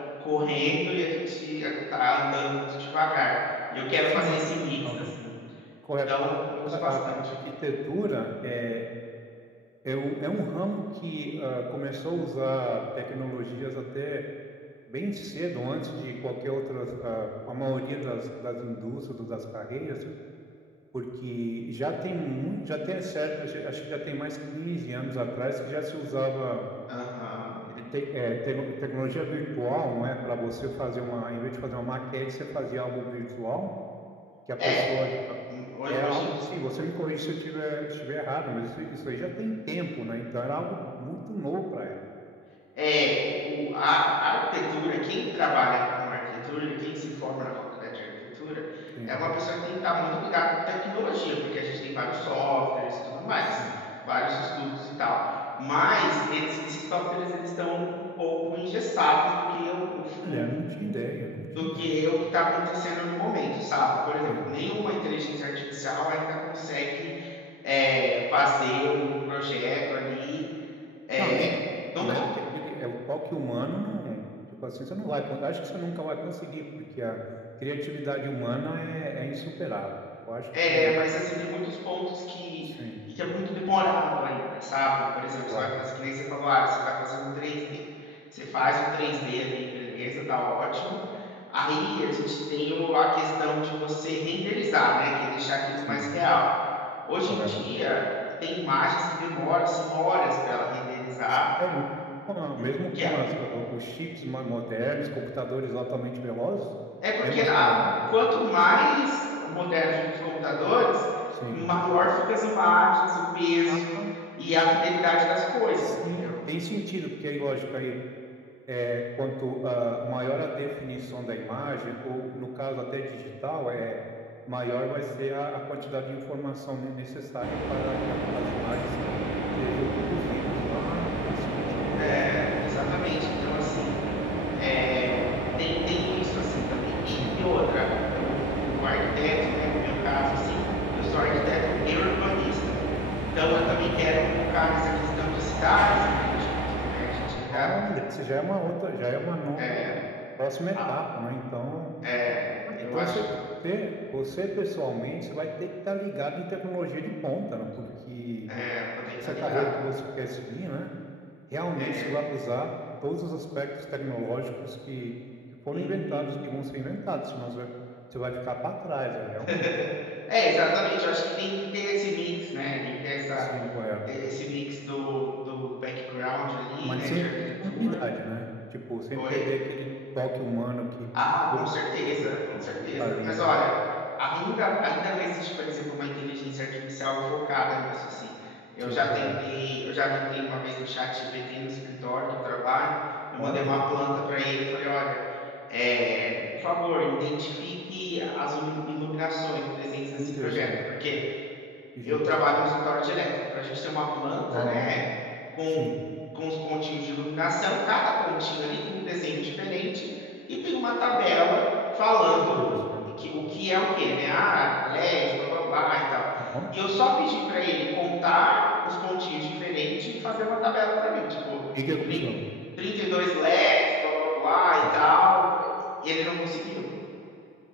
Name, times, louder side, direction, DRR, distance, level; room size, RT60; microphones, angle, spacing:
voice 1, 0.2-3.3 3.7-4.8 5.2-5.3 6.1-7.2 26.9-27.6 34.6-34.8 35.5-36.3 42.8-47.5 47.8-48.1 48.3-60.4 61.5-67.4 67.6-70.4 71.1-71.6 71.9-72.1 80.5-82.6 83.2-85.7 86.0-96.5 97.1-98.1 98.4-101.5 102.9-103.1 107.0-107.7 108.1-111.2 111.5-114.0 114.4-116.3 132.0-134.2 134.5-135.2 135.6-143.0 143.3-146.6 146.9-147.7 149.6-150.0 150.7-150.9 152.0-153.2 158.5-159.7 161.8-162.1 165.7-166.3 169.5-169.9 170.3-173.5 174.1-178.0 179.2-179.4 181.1-183.7 184.2-192.9 193.3-195.2 195.7-200.7 201.0-201.2 202.0-205.0 205.6-205.9 206.3-211.6 211.9-212.8 213.2-216.2 216.7-221.6 222.1-222.2 222.8-225.7 226.0-226.9, left 2 dB, 80° left, -4 dB, 2.3 m, -27 dB
voice 2, 6.7-8.9 9.8-14.2 14.9-20.0 20.9-26.6 27.7-33.7 34.5-35.4 35.9-42.0 48.9-49.2 53.6-53.7 60.2-62.0 64.2-64.5 71.2-71.5 72.0-72.2 72.5-74.3 74.6-76.6 77.0-77.2 77.6-79.9 80.2-80.9 82.6-83.0 85.5-85.8 95.9-96.1 97.3-97.5 101.3-101.8 102.3-106.7 107.2-107.9 111.3-111.6 113.7-114.1 115.8-118.0 118.7-124.0 124.5-129.0 129.6-132.5 137.1-137.4 141.4-141.6 143.5-143.9 147.5-150.0 150.4-151.9 152.7-153.4 153.6-158.5 159.2-160.9 161.5-162.7 163.0-165.1 165.7-167.7 168.1-169.7 173.4-174.0 176.8-179.9 180.1-181.1 181.5-181.6 182.1-183.4 188.8-189.3 193.4-193.7 200.2-200.8 201.9-202.2 204.5-205.1 205.7-205.9 212.4-213.0 216.5-216.7 221.7-222.4, right 1 dB, 15° right, 2 dB, 1.5 m, -32 dB
sound 1, 127.4-147.3, right 2 dB, 65° right, 2.5 m, -30 dB
11.0 x 9.9 x 4.6 m, 2.6 s
cardioid pair, 90°, 20 cm